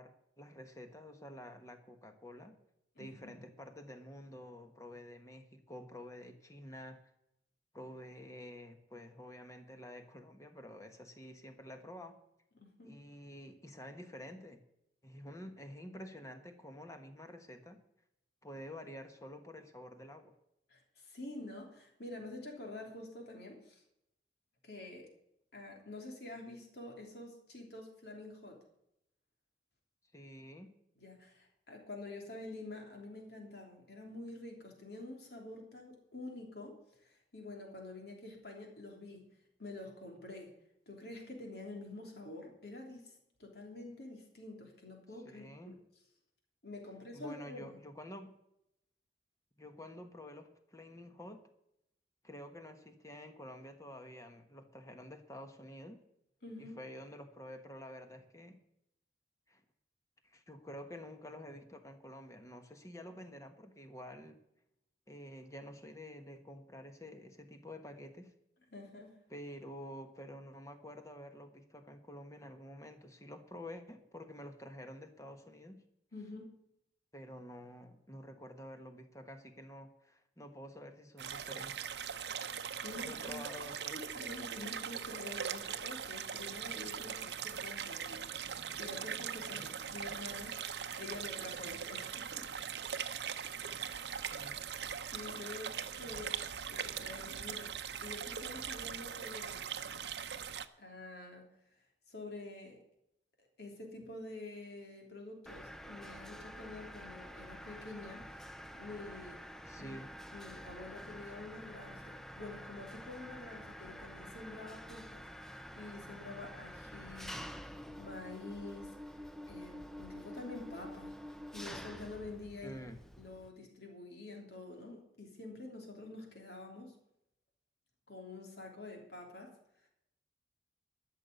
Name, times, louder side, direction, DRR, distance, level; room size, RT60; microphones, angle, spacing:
voice 1, 0.0-2.6 3.0-7.0 7.7-12.2 12.8-14.6 15.0-17.8 18.4-20.3 30.1-30.7 45.2-45.8 47.1-48.3 49.6-51.4 52.2-56.0 56.6-58.6 59.5-59.6 60.2-64.4 65.1-68.3 69.3-75.8 77.1-82.5 82.9-84.0 89.5-89.8 94.3-94.7 96.0-96.3 109.6-110.1 122.6-123.0, left 1 dB, 20° left, 6 dB, 1.3 m, -49 dB
voice 2, 2.9-3.3 12.6-13.0 20.7-23.8 24.6-25.1 25.5-28.6 31.0-39.3 39.6-40.5 40.9-43.1 43.4-45.8 46.6-47.8 56.4-56.8 68.7-69.2 76.1-76.6 82.3-83.4 83.9-90.7 91.0-92.7 95.1-96.4 96.7-99.7 100.8-101.4 102.1-102.8 103.4-108.3 108.7-109.4 109.8-110.0 110.3-118.9 119.5-122.8 123.2-126.9 128.1-129.5, left 2 dB, 65° left, 1 dB, 3.2 m, -48 dB
sound 1, 81.2-100.6, right 8 dB, 70° right, 0.7 m, -41 dB
Mechanisms, 105.5-123.5, equal, ahead, 0.5 m, -48 dB
13.0 x 6.7 x 8.3 m, 0.80 s
head